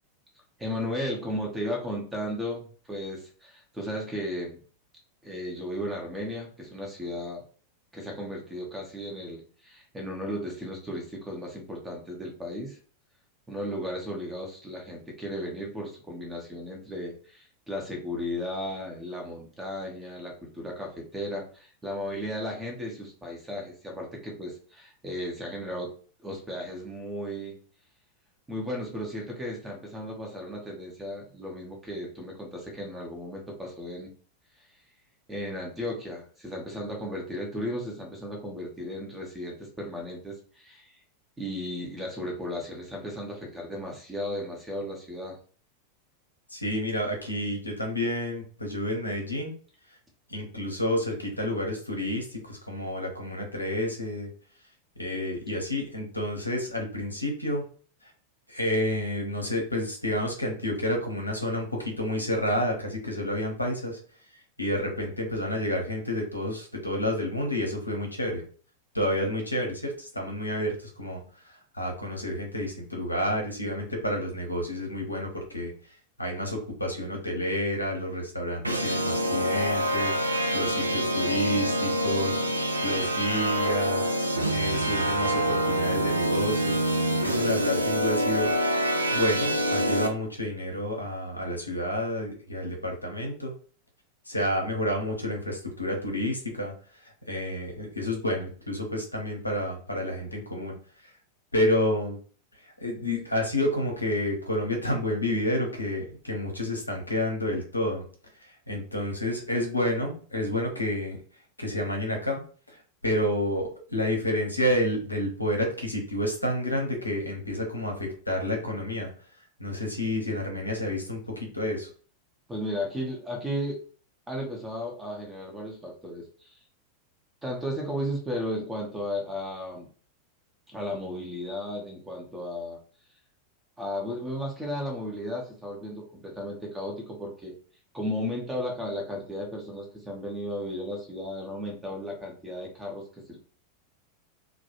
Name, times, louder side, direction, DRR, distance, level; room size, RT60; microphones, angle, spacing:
voice 1, 0.6-4.6 5.2-7.4 7.9-12.8 13.5-25.9 26.2-27.6 28.5-34.1 35.3-40.9 41.4-45.4 119.9-120.2 122.5-123.8 124.3-126.6 127.4-129.9 130.7-132.8 133.8-137.5 137.9-143.4, left 1 dB, 10° right, 0 dB, 0.7 m, -35 dB
voice 2, 46.5-49.5 50.3-54.3 55.0-57.6 58.0-58.1 58.5-64.0 64.6-68.4 68.9-75.7 76.2-80.2 80.5-82.4 82.8-84.1 84.5-86.8 87.2-88.6 89.1-93.5 94.3-96.7 97.0-100.7 101.5-102.2 102.6-108.0 108.4-111.2 111.6-112.4 112.7-119.1 119.6-121.9, left 1 dB, 85° left, 1 dB, 0.6 m, -29 dB
sound 1, 78.6-90.1, equal, 85° right, 0.3 m, -26 dB
2.2 x 2.0 x 2.9 m, 0.42 s
figure-of-eight pair, 90°, 0 cm